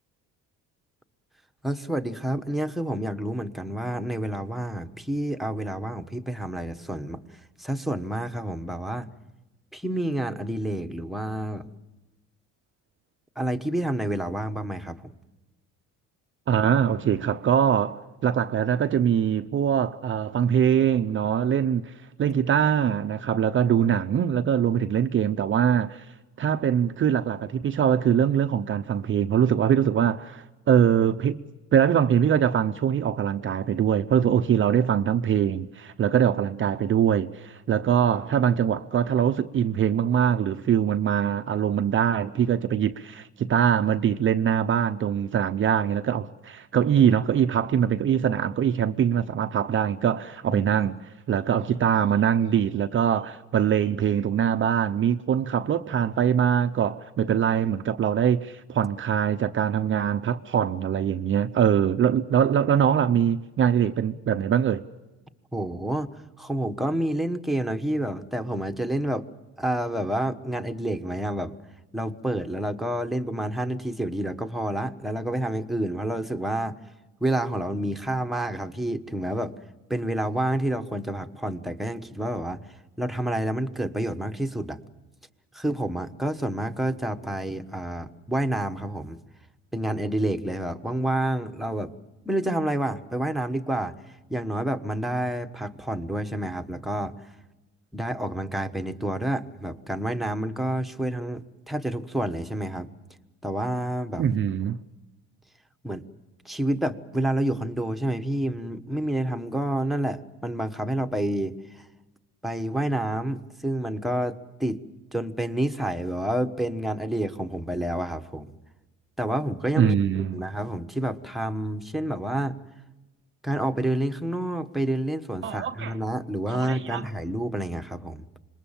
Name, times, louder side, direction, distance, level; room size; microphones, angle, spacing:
voice 1, 1.6-7.2 7.6-9.1 9.7-11.7 13.4-15.0 50.5-50.9 65.5-69.3 69.6-71.5 71.9-76.8 77.2-79.5 79.9-82.6 83.0-84.8 85.5-89.2 89.7-91.9 92.2-93.9 94.3-97.1 97.9-102.9 103.4-104.2 105.8-106.0 106.4-111.8 112.4-114.8 115.1-118.5 119.2-119.9 120.3-122.6 123.4-128.3, right 1 dB, ahead, 1.2 m, -29 dB
voice 2, 16.5-21.9 22.2-26.1 26.4-31.4 31.7-64.8 104.2-104.8 119.8-120.4 125.4-126.0 126.5-127.1, right 8 dB, 40° right, 0.8 m, -23 dB
27.0 x 22.0 x 7.3 m
cardioid pair, 130°, 31 cm